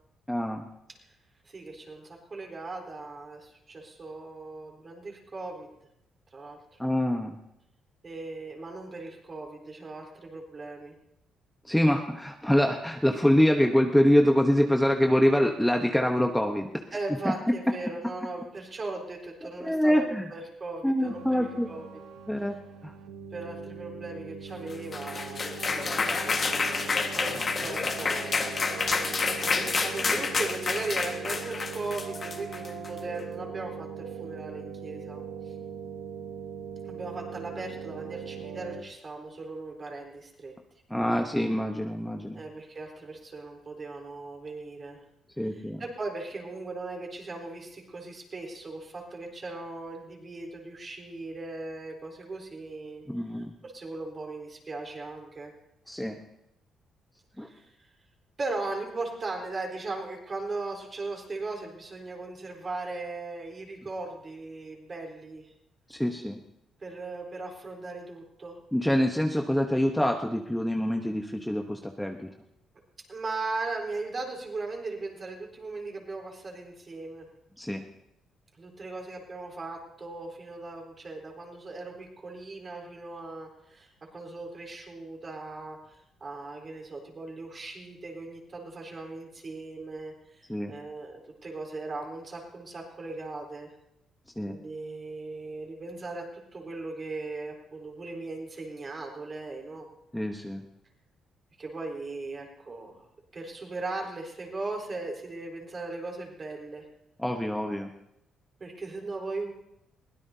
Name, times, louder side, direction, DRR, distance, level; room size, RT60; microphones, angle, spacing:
voice 1, 0.3-0.7 6.8-7.4 11.7-16.7 19.6-20.3 20.8-21.7 22.3-22.5 22.8-22.9 40.9-42.4 45.4-45.8 53.1-53.5 55.9-56.2 57.4-57.5 65.9-66.4 68.7-72.3 77.6-77.8 90.5-90.7 94.4-94.6 100.1-100.6 107.2-107.9, equal, 5° left, 3 dB, 1.0 m, -25 dB
voice 2, 1.5-5.7 6.3-6.8 8.0-11.0 16.9-22.0 22.4-22.6 23.3-28.6 28.9-35.5 36.8-40.5 42.3-45.0 45.4-53.0 53.3-55.5 57.4-57.7 58.4-65.5 66.8-68.6 73.1-77.3 78.6-93.7 94.5-99.9 101.6-103.1 103.3-106.9 108.6-109.5, right 3 dB, 35° right, 0 dB, 3.9 m, -38 dB
sound 1, 21.0-38.8, right 6 dB, 85° right, 1.1 m, -41 dB
sound 2, 24.7-33.0, left 4 dB, 40° left, 1.6 m, -29 dB
22.5 x 17.0 x 2.8 m, 0.81 s
cardioid pair, 90°, 0 cm